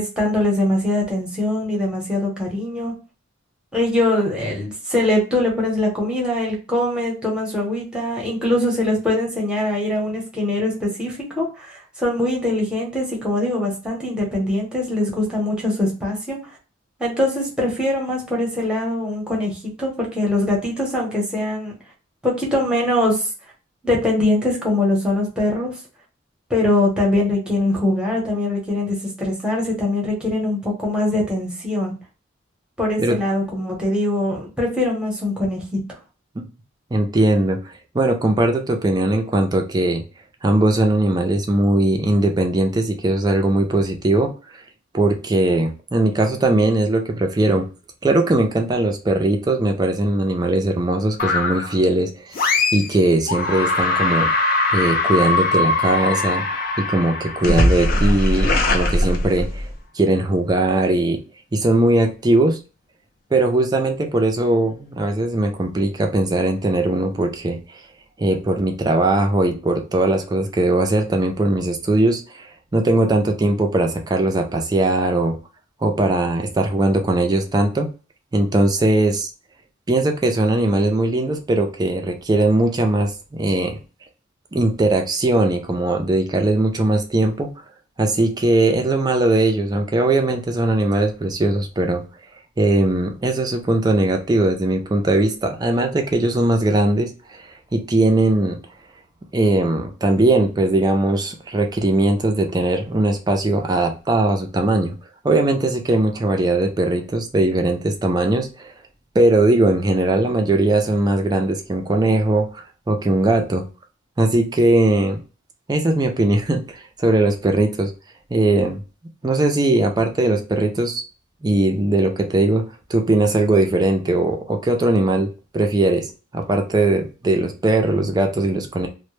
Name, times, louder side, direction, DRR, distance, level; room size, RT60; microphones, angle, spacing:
voice 1, 0.0-2.9 3.7-16.4 17.0-21.7 22.2-23.3 23.8-25.7 26.5-32.0 32.8-35.8, left 1 dB, 5° right, -3 dB, 0.8 m, -22 dB
voice 2, 36.9-40.0 40.4-44.3 44.9-47.6 48.0-54.3 54.7-56.4 56.8-59.7 59.9-61.2 61.5-62.6 63.3-67.6 68.2-72.5 72.7-75.4 75.8-77.9 78.3-79.3 79.9-83.8 84.5-87.5 88.0-92.0 92.6-98.6 99.3-104.9 105.2-108.7 109.1-112.5 112.9-113.6 114.2-115.2 115.7-117.9 118.3-118.8 119.2-121.0 121.4-122.6 122.9-126.1 126.3-128.9, right 2 dB, 20° right, 4 dB, 0.4 m, -19 dB
sound 1, 51.2-51.8 52.3-53.0 53.3-59.7, left 2 dB, 45° left, 0.4 m, -20 dB
2.1 x 2.1 x 3.0 m, 0.33 s
head